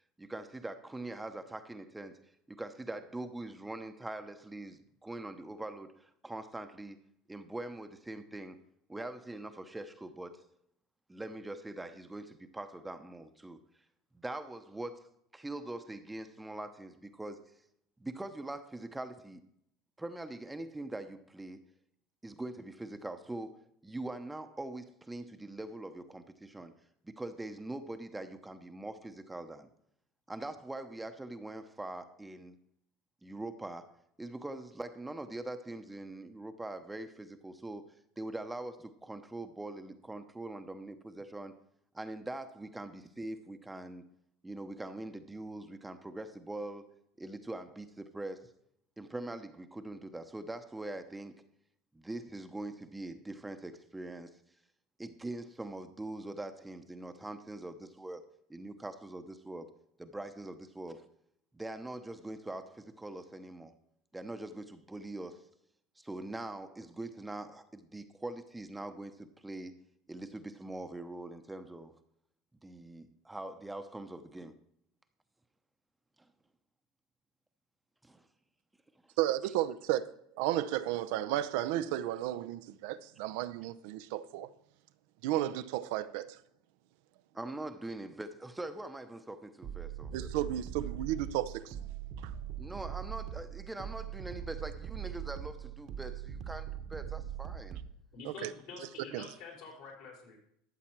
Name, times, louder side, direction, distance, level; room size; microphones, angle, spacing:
voice 1, 0.2-2.2 2.5-7.0 7.3-8.6 8.9-10.5 11.1-13.6 14.1-17.5 18.0-19.4 20.0-21.6 22.2-26.7 27.0-29.7 30.3-32.6 33.2-41.6 41.9-44.1 44.4-48.5 49.0-51.4 51.9-54.4 55.0-58.2 58.5-59.7 60.0-61.1 61.5-63.7 64.1-65.5 66.0-72.0 72.6-74.5 76.2-76.3 87.3-90.3 92.6-97.8 98.4-98.5, right 2 dB, 10° right, 0.8 m, -43 dB
voice 2, 79.2-84.5 85.2-86.4 90.1-91.7 92.2-92.3 98.2-98.5 99.1-99.3, right 13 dB, 70° right, 0.5 m, -33 dB
sound 1, 89.6-98.0, right 10 dB, 55° right, 1.2 m, -41 dB
voice 3, 98.1-100.4, left 4 dB, 70° left, 4.3 m, -47 dB
13.0 x 7.2 x 4.5 m
hypercardioid pair, 85°, 0 cm